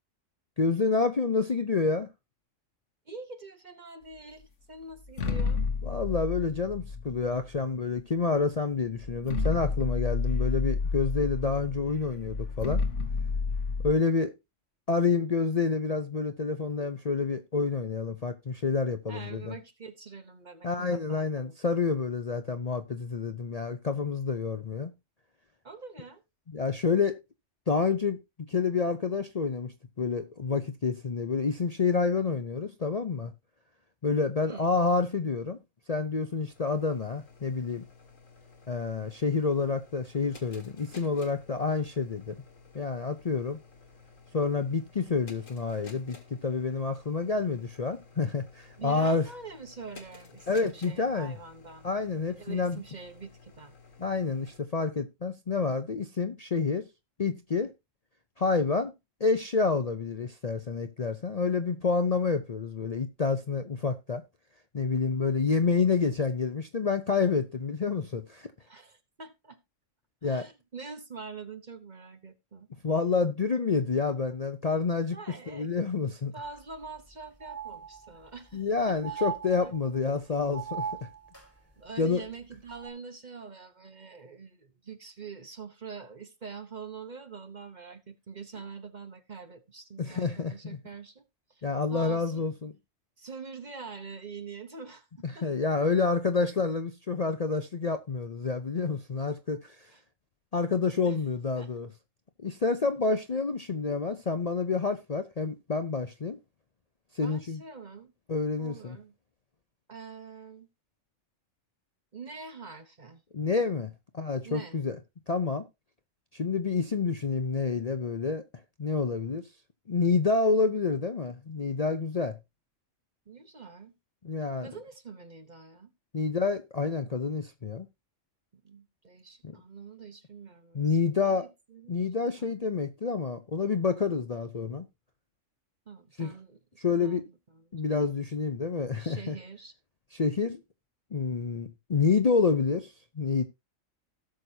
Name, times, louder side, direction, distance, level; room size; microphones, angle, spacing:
voice 1, 0.6-2.1 5.8-12.8 13.8-14.4 14.9-19.5 20.6-24.9 26.5-27.2 27.7-28.2 28.5-33.3 34.0-35.6 35.9-37.8 38.7-42.4 42.7-43.6 44.3-46.2 46.4-49.3 50.5-51.3 51.8-52.8 54.0-56.9 57.2-57.7 58.4-58.9 59.2-64.2 64.7-68.5 70.2-70.5 72.8-75.2 75.5-76.3 78.5-81.1 82.0-82.2 90.0-90.8 91.6-92.7 95.2-99.7 100.5-101.9 102.4-106.4 107.1-107.6 108.3-109.0 113.3-115.0 115.3-115.7 116.3-118.4 118.8-119.4 119.9-122.3 124.2-124.7 126.1-127.9 129.4-129.6 130.7-131.5 131.9-134.9 136.2-136.3 136.8-137.2 137.7-139.3 140.1-140.6 141.1-143.4, left 4 dB, 40° left, 0.6 m, -28 dB
voice 2, 3.1-5.6 19.1-21.6 25.6-26.2 34.4-34.7 48.8-51.9 52.3-53.8 68.6-69.6 70.2-72.7 75.1-75.7 76.3-79.3 79.6-79.7 80.0-80.1 80.5-80.6 81.8-91.2 91.5-91.6 91.9-92.5 93.2-95.5 99.9-100.0 101.1-101.2 101.6-101.7 107.2-108.1 108.6-109.2 109.9-110.7 112.1-113.2 114.4-114.8 123.3-123.9 124.6-125.9 128.5-132.5 135.9-136.6 137.0-137.6 139.0-139.7, right 5 dB, 40° right, 1.0 m, -45 dB
sound 1, 5.0-7.8 8.6-8.7 9.0-13.9, left 4 dB, 70° left, 1.4 m, -30 dB
sound 2, 36.1-54.6, left 4 dB, 90° left, 2.2 m, -54 dB
sound 3, 76.4-76.5 76.9-77.0 77.4-78.4 79.0-80.1 80.5-81.5 82.8-82.9, right 7 dB, 10° left, 1.8 m, -38 dB
17.5 x 6.4 x 2.8 m
omnidirectional pair, 1.3 m